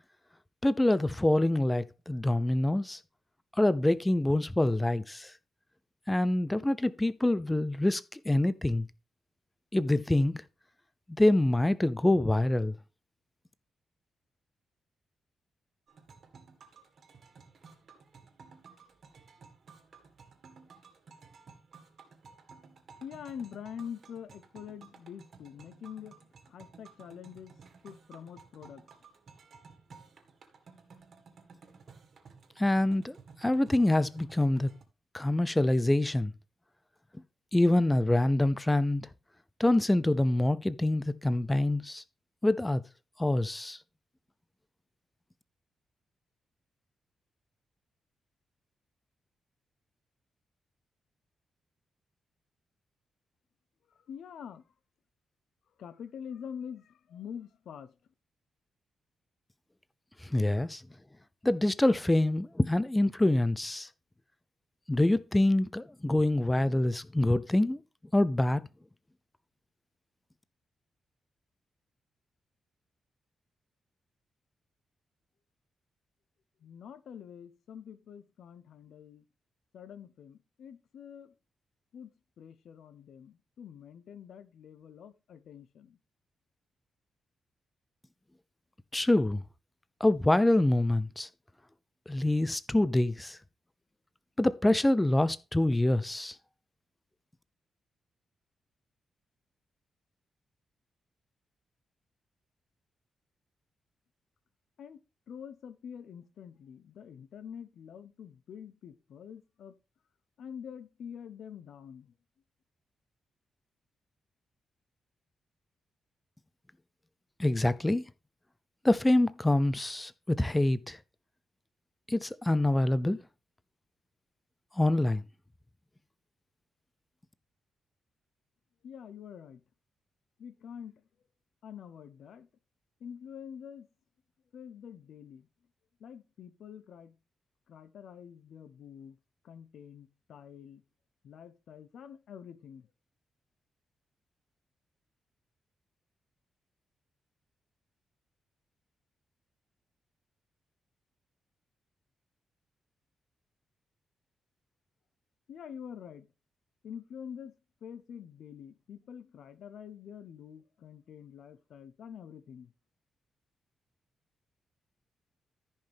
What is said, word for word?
People are the falling like the dominoes or are breaking bones for likes. And definitely people will risk anything if they think they might go viral. Yeah, and brands uh, exploit these too, making hashtag challenges to promote products. And everything has become the commercialization. Even a random trend turns into the marketing that combines with oth- us. Yeah, capitalism is moves fast. Yes, the digital fame and influence. Do you think going viral is good thing or bad? Not always. Some people can't handle sudden fame. It uh, puts pressure on them to maintain that level of attention. True, a viral moment lasts two days, but the pressure lasts two years. And trolls appear instantly. The internet love to build people up and they tear them down. Exactly. The fame comes with hate. It's unavailable online. Yeah, you are right. We can't unavoid that. Influencers face that daily. Like people cri- criticize their books, content, style, lifestyles, and everything. Yeah, you are right. Influencers face it daily. People criticize their looks, content, lifestyles, and everything.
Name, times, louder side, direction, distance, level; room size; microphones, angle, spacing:
voice 1, 0.6-3.0 3.6-5.3 6.1-8.9 9.7-10.4 11.1-12.8 32.6-34.7 35.1-36.3 37.5-39.1 39.6-42.0 42.4-42.8 43.2-43.8 60.2-60.8 61.4-63.9 64.9-67.8 68.1-68.6 88.9-89.4 90.0-91.3 92.1-93.4 94.4-96.4 117.4-118.0 118.8-121.0 122.1-123.2 124.8-125.2, left 1 dB, 10° left, 0.5 m, -26 dB
sound 1, 15.9-34.8, right 5 dB, 55° right, 1.8 m, -55 dB
voice 2, 23.0-26.1 26.5-27.5 27.8-28.8 53.9-54.6 55.8-57.9 60.5-60.6 76.6-79.2 79.7-81.3 81.9-82.1 82.4-86.0 104.8-105.0 105.3-109.8 110.4-112.1 128.8-129.6 130.4-131.0 131.6-132.5 133.0-133.9 134.5-135.5 136.0-137.2 137.7-139.2 139.4-140.8 141.2-142.9 155.5-156.3 156.8-157.5 157.8-162.7, left 8 dB, 80° left, 0.8 m, -46 dB
14.0 x 5.5 x 3.5 m
cardioid pair, 110°, 0 cm